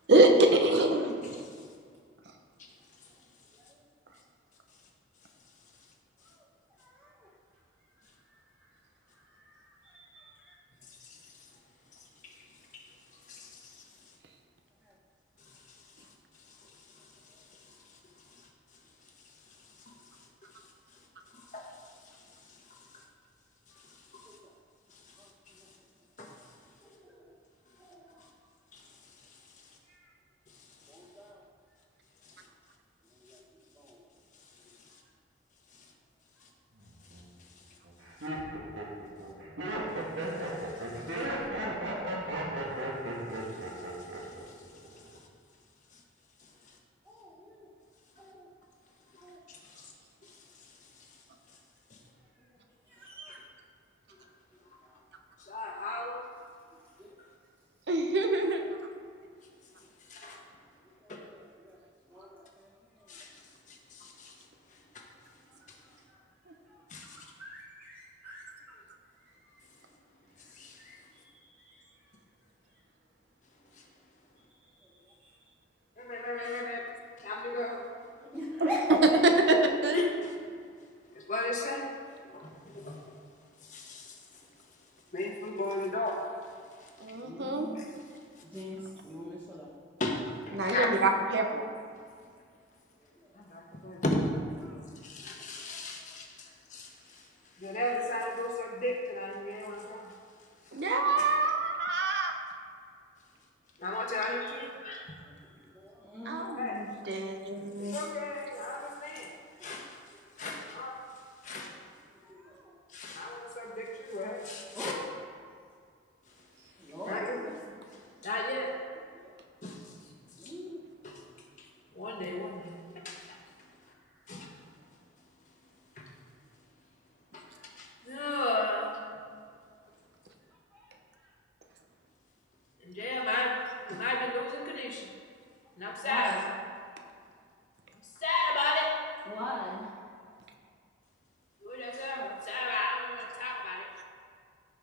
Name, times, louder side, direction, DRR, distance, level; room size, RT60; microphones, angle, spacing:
voice 1, 0.1-1.1 57.9-58.6 79.5-79.6 79.8-80.0 87.0-87.7 90.5-91.6 100.7-102.3 106.3-108.0, right 2 dB, 65° right, 4 dB, 0.9 m, -26 dB
voice 2, 1.2-1.7 10.8-11.5 11.9-12.4 13.1-13.9 15.4-16.1 16.5-18.0 18.3-18.5 19.2-19.3 19.8-20.7 21.3-23.0 23.8-24.4 24.9-25.3 26.2-26.3 28.2-28.3 28.7-29.7 30.5-31.0 32.2-32.3 34.6-35.0 35.7-35.9 37.1-37.6 38.2-38.3 40.3-41.2 43.5-45.2 45.9-46.0 46.4-46.7 49.1-49.9 50.2-51.2 51.9-52.0 55.4-56.3 60.1-60.4 61.1-61.2 63.1-63.4 63.7-64.3 64.7-65.0 65.7-65.8 66.9-67.2 70.4-71.0 73.7-73.8 76.0-76.9 77.2-77.9 79.9-80.3 81.1-81.9 82.3-83.2 83.6-84.3 85.1-86.3 86.8-87.1 87.7-87.9 88.4-88.6 90.0-90.2 90.5-90.9 93.3-94.3 95.0-97.3 97.6-100.2 100.7-100.8 103.8-105.1 106.4-106.8 107.8-109.3 109.6-111.0 111.4-111.8 112.9-114.9 116.8-117.4 117.9-118.7 119.6-120.5 121.0-121.2 121.6-121.7 121.9-123.4 124.3-124.5 126.0-126.1 127.3-127.5 127.8-129.4 132.8-133.6 133.9-135.1 135.8-136.5 138.2-139.0 141.6-143.9, left 2 dB, 40° left, 0 dB, 1.2 m, -36 dB
voice 3, 6.8-7.3 8.3-8.4 9.1-10.6 14.8-14.9 17.3-17.4 24.2-24.5 25.2-25.3 25.6-25.7 26.8-27.3 27.9-28.2 29.9-30.1 30.9-31.5 33.2-33.4 33.7-34.1 47.0-47.7 48.2-48.5 49.2-49.4 52.9-53.4 54.8-55.0 57.0-57.1 61.0-61.8 62.1-63.3 66.1-66.2 66.7-68.8 69.4-69.5 70.4-70.5 71.1-71.9 74.8-75.5 78.3-79.2 82.3-82.5 87.1-87.8 88.4-89.7 93.0-93.4 93.9-94.0 94.6-94.9 95.2-96.1 104.9-106.5 107.8-108.0 109.3-110.2 112.1-112.7 114.7-115.0 116.8-117.5 119.1-119.3 120.4-120.8 130.7-130.9 131.2-131.3 135.8-136.4 139.3-139.9 143.4-143.5, equal, 10° right, -9 dB, 1.5 m, -43 dB
Laughter, 36.8-37.2 37.8-44.5 44.7-45.2, right 1 dB, 85° right, 1.6 m, -36 dB
16.0 x 5.4 x 3.6 m, 2.1 s
head